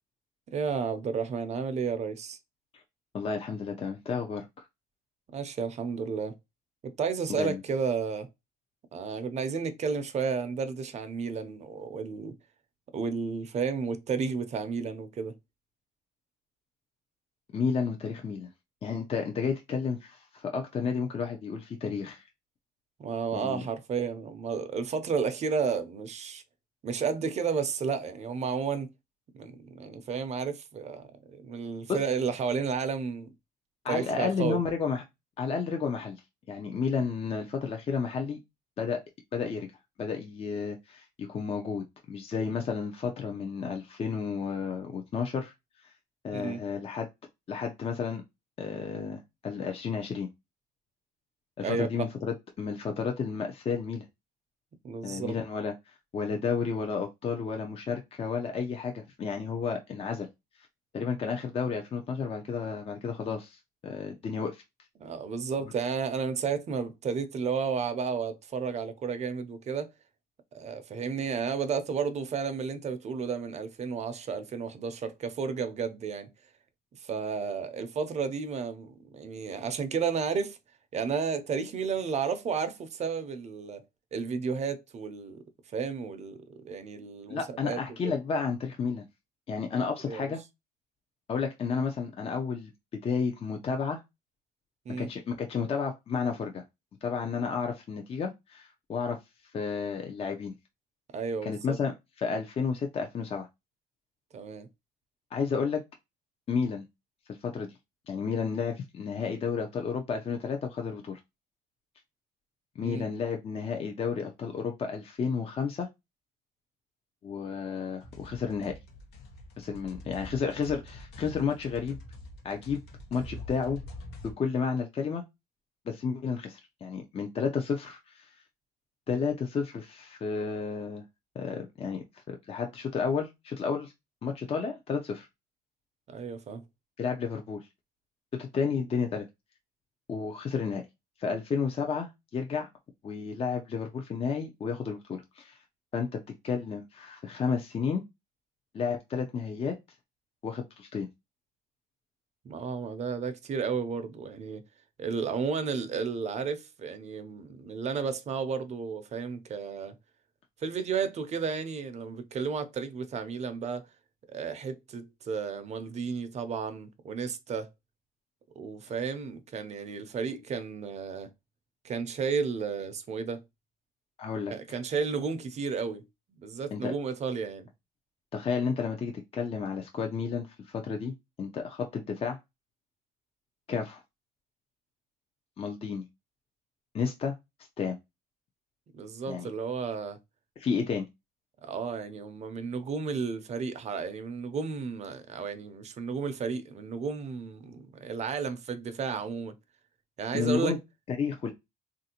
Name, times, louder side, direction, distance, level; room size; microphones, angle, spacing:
voice 1, 0.5-2.4 5.3-6.4 6.8-8.3 8.9-12.4 12.9-15.4 23.0-26.4 26.8-28.9 29.3-33.3 33.9-34.6 46.3-46.6 51.6-51.9 54.8-55.4 65.0-69.9 70.5-76.3 77.0-80.6 80.9-83.8 84.1-85.4 85.7-87.8 88.0-88.1 90.1-90.3 94.9-95.1 101.1-101.8 104.3-104.7 112.8-113.0 136.1-136.6 152.4-154.6 155.0-159.9 160.6-163.8 164.3-167.7 168.6-171.3 171.8-173.4 174.5-176.1 176.4-177.7 189.0-190.2 191.6-199.6 200.2-200.8, right 5 dB, 40° right, 0.6 m, -32 dB
voice 2, 3.1-4.6 7.3-7.6 17.5-18.5 18.8-22.2 23.3-23.6 31.9-32.0 33.8-35.0 35.4-36.2 36.5-38.4 38.8-39.0 39.3-39.7 40.0-45.5 45.8-45.9 46.2-47.1 47.5-48.2 48.6-50.3 51.6-54.1 55.0-60.3 60.9-64.6 87.3-89.0 89.5-90.4 91.3-94.0 95.0-96.6 97.0-99.2 99.5-100.5 101.5-103.5 105.3-105.8 106.5-106.9 107.3-107.7 108.1-111.2 112.8-115.9 117.2-118.8 119.6-122.0 122.4-122.8 123.1-123.8 124.2-125.2 125.9-128.3 129.1-131.0 131.4-133.9 134.2-135.3 137.0-137.6 138.3-139.3 140.1-140.8 141.2-142.7 143.0-145.6 145.9-148.0 148.7-149.8 150.4-151.1 174.2-174.5 176.7-177.0 178.3-181.1 181.4-182.4 183.7-184.0 185.6-186.1 186.9-187.3 187.8-188.0 189.3-189.5 190.6-191.1 200.3-200.8 201.1-201.5, left 5 dB, 35° left, 0.5 m, -32 dB
sound 1, 118.0-124.3, left 1 dB, 85° left, 0.9 m, -45 dB
3.2 x 2.5 x 2.8 m
cardioid pair, 110°, 17 cm